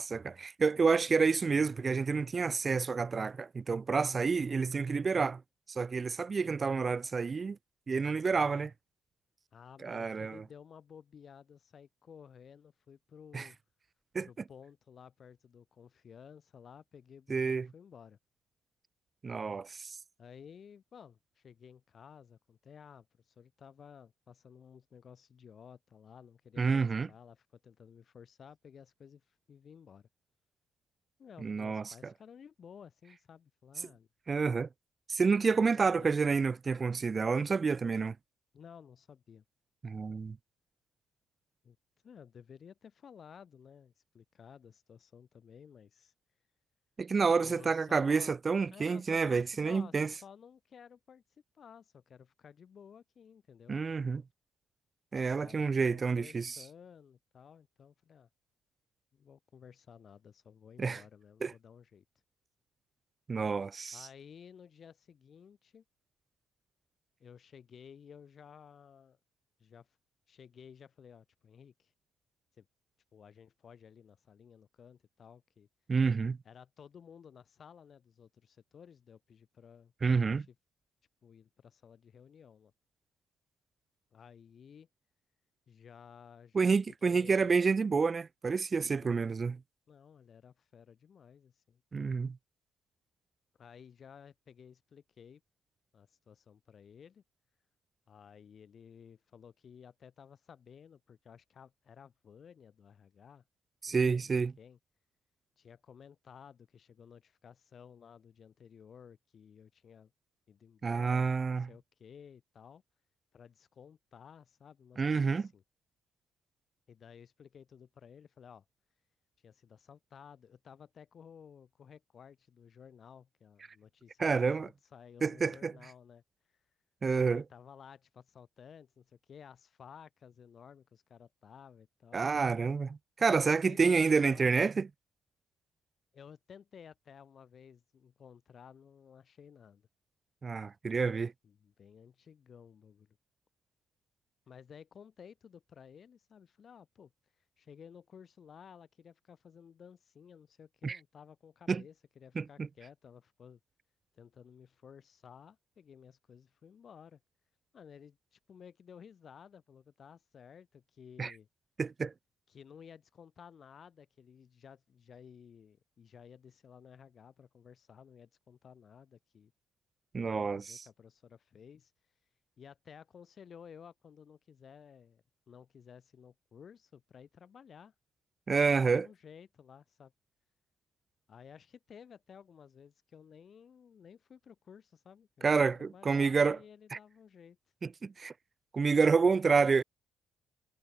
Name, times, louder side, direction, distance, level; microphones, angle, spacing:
voice 1, 0.0-5.4 5.7-7.6 7.9-8.7 9.8-10.4 13.3-13.5 14.1-14.3 17.3-17.7 19.2-19.9 26.6-27.1 31.4-31.8 34.3-34.7 35.1-38.1 39.8-40.4 47.0-50.1 53.7-54.2 55.1-56.6 60.8-61.0 61.4-61.5 63.3-64.0 75.9-76.4 80.0-80.5 86.5-89.6 91.9-92.4 103.8-104.5 110.8-111.7 115.0-115.4 124.2-124.7 125.2-125.7 127.0-127.4 132.1-134.9 140.4-141.3 150.8-151.0 151.7-151.8 152.4-152.7 161.2-161.3 161.8-162.1 170.1-170.8 178.5-179.1 185.4-186.6 186.9-187.0 187.8-188.3 188.7-189.8, right 5 dB, 35° right, 0.5 m, -29 dB
voice 2, 8.3-8.7 9.5-13.6 14.2-18.2 20.2-30.1 31.2-34.1 35.5-36.5 38.5-39.4 41.6-41.8 42.0-46.1 47.4-48.3 48.7-51.2 51.5-53.8 55.3-58.3 59.1-62.0 63.9-65.8 67.2-69.2 69.6-69.9 70.3-71.9 72.6-72.7 73.1-75.7 76.4-80.5 81.2-82.7 84.1-84.9 85.7-86.7 87.0-87.5 89.0-89.3 89.9-91.8 93.6-95.4 95.9-97.2 98.1-103.4 103.9-104.8 105.6-110.1 110.5-112.8 113.3-115.6 116.9-118.6 119.4-126.2 127.2-132.5 133.4-134.6 136.1-139.9 141.4-143.1 144.5-147.1 147.6-153.6 154.1-157.2 157.7-161.5 162.5-169.5 170.2-171.9 172.6-177.9 178.5-180.1 181.3-187.6, left 7 dB, 50° left, 5.1 m, -55 dB
cardioid pair, 90°, 0 cm